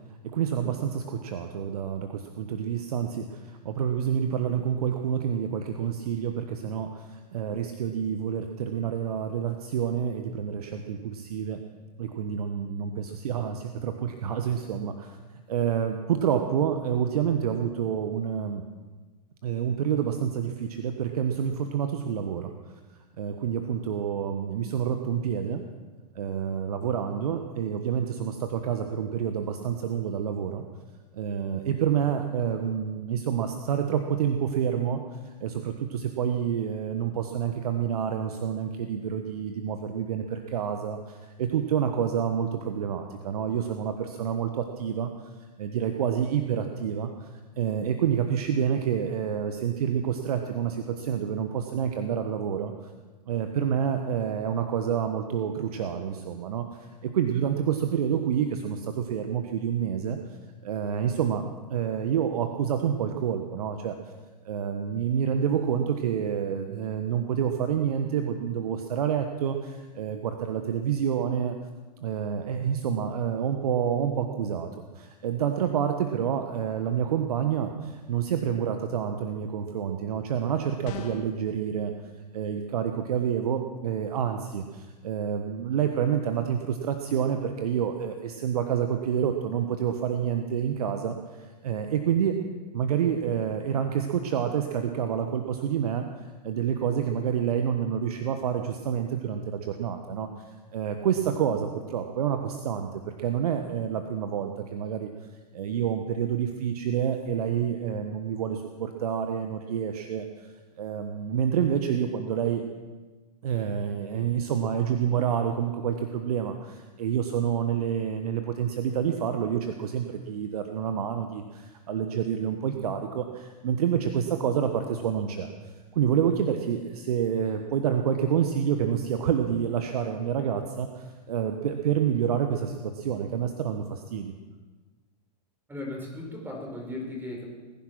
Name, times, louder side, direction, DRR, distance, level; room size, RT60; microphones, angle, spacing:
voice 1, 0.2-11.6 12.0-15.2 15.5-18.6 19.4-22.5 23.2-25.6 26.1-30.6 31.1-45.1 45.6-47.3 47.6-52.7 53.3-60.2 60.6-61.4 61.7-64.0 64.4-71.5 72.0-74.7 74.9-81.9 82.3-92.4 92.7-100.3 100.7-105.1 105.5-112.6 113.4-125.5 125.9-134.3, right 8 dB, 65° right, 6 dB, 1.3 m, -28 dB
sound 1, 80.8-81.4, left 6 dB, 45° left, 2.5 m, -38 dB
voice 2, 135.7-137.4, left 1 dB, 10° right, 0 dB, 5.4 m, -36 dB
20.5 x 10.5 x 6.1 m, 1.3 s
figure-of-eight pair, 105°, 21 cm